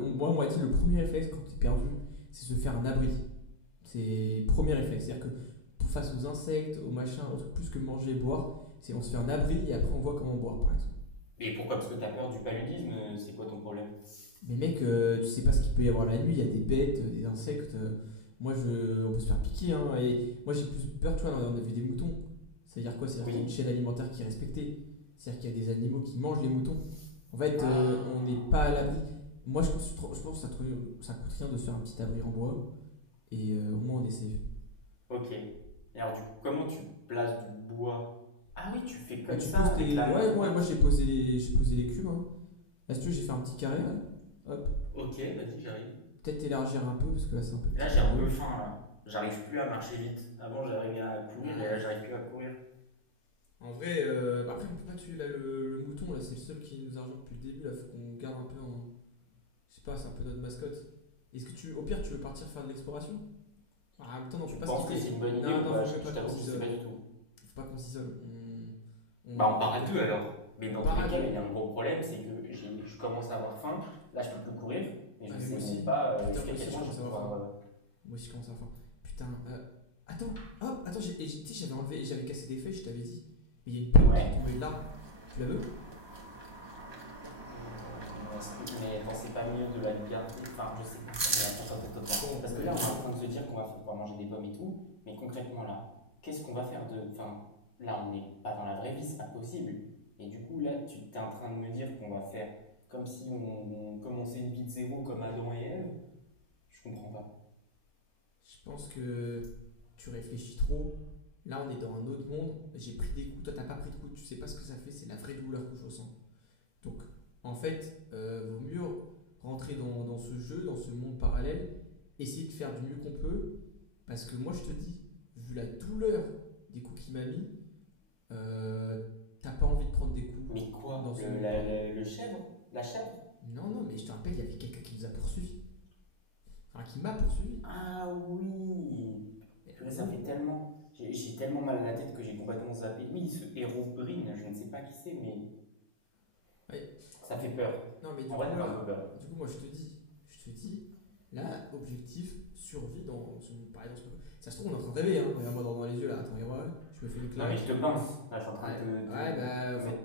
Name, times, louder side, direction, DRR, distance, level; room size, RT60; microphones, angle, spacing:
voice 1, 0.0-2.0 2.3-3.2 3.8-5.3 5.8-8.5 8.8-10.9 14.4-17.9 18.4-22.1 22.8-24.7 25.2-26.8 27.3-29.0 29.4-32.6 33.3-34.3 39.6-42.2 42.9-44.0 44.5-44.7 46.2-47.7 48.0-48.3 51.4-51.7 53.6-58.8 59.9-60.8 61.3-63.2 64.0-65.0 65.4-66.7 67.6-68.7 69.2-69.4 70.8-71.3 75.3-75.9 76.4-77.3 78.0-78.6 79.2-79.6 80.1-80.3 80.6-83.2 83.7-84.8 85.3-85.6 92.2-93.0 105.1-105.2 108.7-109.5 110.0-110.9 111.5-113.9 114.2-116.1 116.8-116.9 117.4-119.0 119.4-121.7 122.2-123.4 124.1-124.9 125.4-126.3 126.7-127.5 128.3-129.0 129.4-130.5 131.0-131.7 133.4-135.5 136.7-137.6 139.9-140.2 146.7-146.8 148.0-148.7 149.3-149.9 150.5-150.8 151.3-152.3 152.6-154.0 154.4-156.7 157.0-157.6 158.6-158.8 159.1-159.9, left 1 dB, 85° left, 2 dB, 2.1 m, -32 dB
voice 2, 11.4-14.3 23.2-23.5 27.6-28.5 35.1-35.5 35.9-36.8 37.1-38.1 38.6-40.6 44.9-45.9 47.7-48.8 49.0-52.5 64.5-66.9 69.4-70.3 70.6-74.9 75.2-77.5 80.3-80.5 83.9-84.2 87.5-94.7 95.1-95.8 96.2-97.4 97.8-99.8 100.2-102.5 102.9-105.9 106.8-107.3 130.5-132.4 132.7-133.1 137.6-139.2 139.7-140.7 140.9-145.4 147.2-147.8 148.3-149.1 157.1-159.4 159.8-159.9, left 1 dB, 55° left, -2 dB, 3.0 m, -36 dB
sound 1, 84.4-93.3, right 2 dB, 20° right, 0.6 m, -40 dB
8.5 x 6.6 x 5.7 m, 0.82 s
omnidirectional pair, 2.3 m